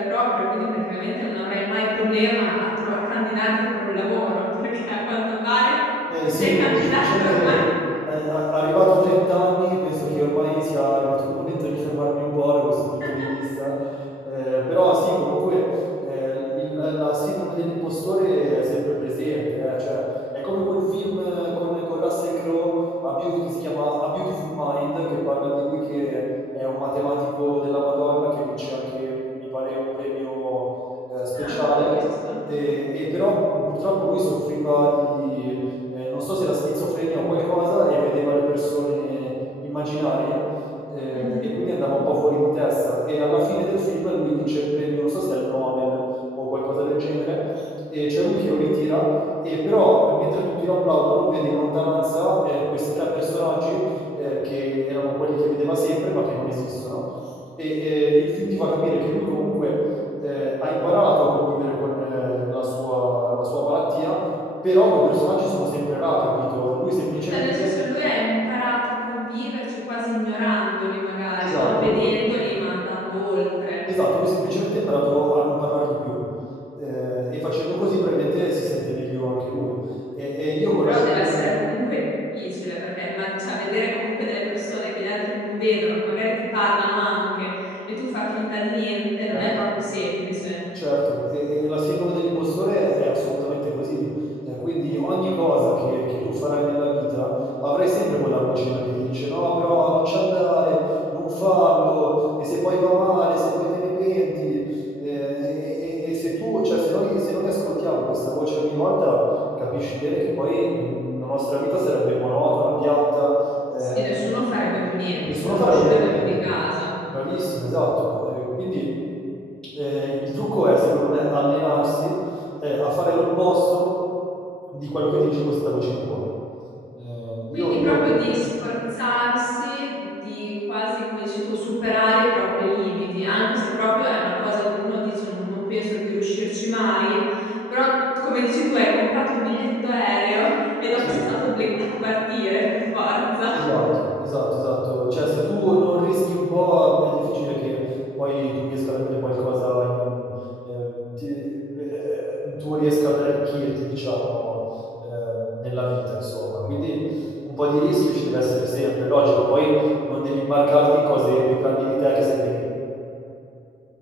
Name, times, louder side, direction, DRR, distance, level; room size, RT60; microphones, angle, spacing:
voice 1, 0.0-5.8 6.3-7.7 13.0-13.3 31.3-32.0 32.3-32.4 41.1-41.5 67.3-73.8 80.8-82.0 82.3-90.6 113.8-116.9 127.5-143.7, equal, 75° left, -9 dB, 0.7 m, -24 dB
voice 2, 6.1-7.5 8.1-13.8 14.2-15.7 16.0-20.0 20.3-22.7 23.0-26.2 26.5-30.6 31.1-31.9 32.5-35.6 35.9-39.3 39.6-40.4 40.9-46.0 46.4-47.6 47.9-49.1 49.4-53.8 54.2-57.0 57.6-59.8 60.2-64.2 64.6-67.7 71.4-72.0 73.9-76.2 76.8-79.8 80.2-81.5 89.3-89.5 90.7-94.1 94.5-97.4 97.6-100.8 101.1-109.2 109.6-113.4 113.7-114.3 115.2-116.3 117.1-118.9 119.7-122.2 122.6-123.9 124.7-126.2 127.0-128.3 141.0-141.2 143.5-150.3 150.7-154.6 155.0-162.6, equal, 5° left, -10 dB, 0.4 m, -22 dB
2.6 x 2.3 x 2.6 m, 2.5 s
wide cardioid pair, 105°, 18 cm